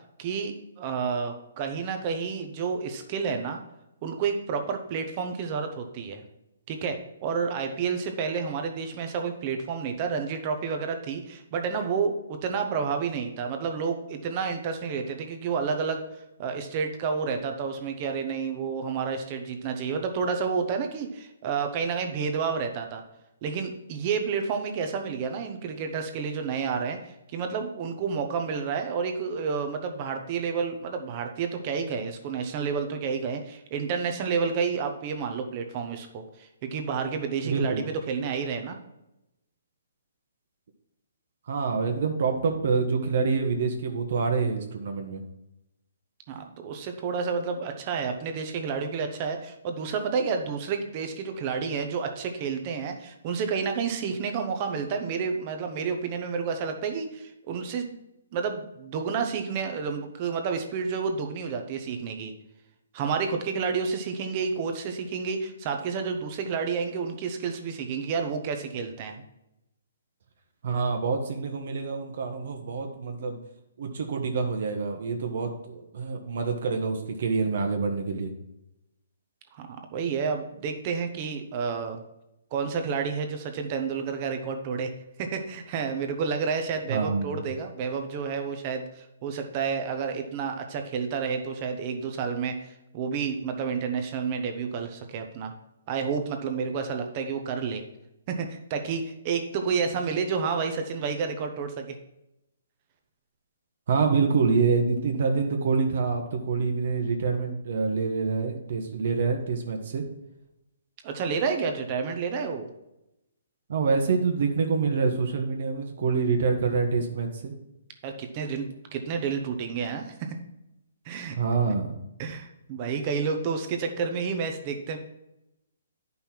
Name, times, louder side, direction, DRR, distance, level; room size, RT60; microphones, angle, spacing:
voice 1, 0.2-3.6 4.0-6.2 6.7-23.0 23.4-38.8 46.3-57.9 58.3-62.3 62.9-69.2 79.5-82.0 82.5-84.9 85.2-95.5 95.9-97.8 98.3-101.9 111.0-112.7 118.0-120.1 121.0-121.4 122.2-125.0, right 5 dB, 25° right, 5 dB, 0.9 m, -30 dB
voice 2, 37.4-37.9 41.5-45.2 70.6-73.4 73.8-78.3 86.9-87.5 103.9-110.0 113.7-117.5 121.3-122.0, right 4 dB, 55° right, 4 dB, 1.2 m, -26 dB
10.0 x 5.5 x 4.5 m, 0.88 s
hypercardioid pair, 165°, 0 cm